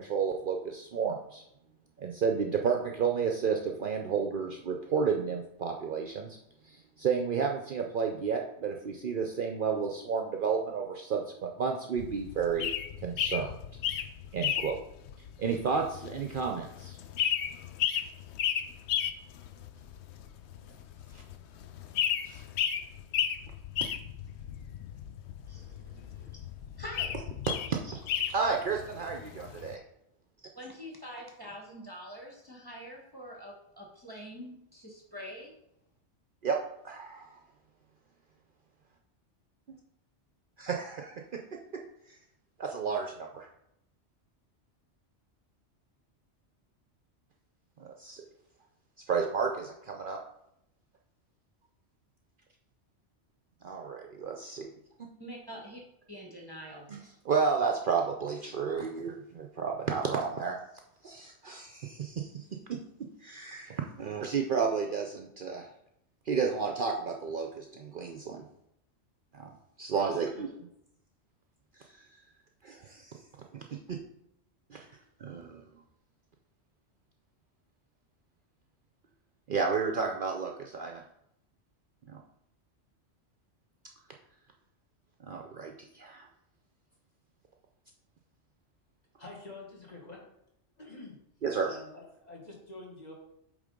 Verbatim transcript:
control of locust swarms. It said the department could only assist if landholders reported nymph populations, saying we haven't seen a plague yet, but if we see the same level of swarm development over subsequent months, we'd be very concerned, end quote. Any thoughts, any comments? Hi, Kristen, how are you doing today? twenty-five thousand dollars to hire for a, a plane to spray? Yep. That's a large number. Let's see. Surprised Mark isn't coming up. Alrighty, let's see. He'd be in denial. Well, that's probably true. You're, you're probably not wrong there. uh, he probably doesn't. Uh, he doesn't want to talk about the locust in Queensland. No, as long as they. Yeah, we were talking about locust, Ivan. No. All righty. Hi, Sean. Just a quick one. Yes, sir. Uh, I just joined your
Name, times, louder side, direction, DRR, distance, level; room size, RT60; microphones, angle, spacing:
voice 1, 0.0-1.4 2.0-6.4 6.6-12.7 13.0-13.6 14.3-14.8 15.4-17.0 21.1-21.2 22.2-22.4 27.6-28.0 28.3-29.8 36.4-36.6 36.8-37.3 39.7-39.8 40.6-41.1 42.1-42.2 42.6-43.5 47.8-48.2 49.1-50.2 53.6-54.7 56.9-57.0 57.2-60.6 61.0-65.7 66.3-68.5 69.3-69.5 69.8-70.5 71.8-72.1 72.6-73.2 73.5-74.0 74.7-74.8 75.2-75.6 79.5-81.0 82.1-82.2 85.2-86.3 91.4-91.8, right 5 dB, 55° right, 3 dB, 0.7 m, -32 dB
sound 1, 12.0-29.7, left 9 dB, 70° left, 0.8 m, -34 dB
voice 2, 25.5-26.4 26.7-27.1 30.6-35.5 55.2-55.8 56.1-56.9 69.9-70.2, equal, 20° right, -1 dB, 1.1 m, -45 dB
voice 3, 89.2-90.2 90.8-91.2 91.6-93.1, left 2 dB, 35° left, -2 dB, 2.0 m, -47 dB
8.5 x 3.5 x 5.2 m, 0.79 s
omnidirectional pair, 1.2 m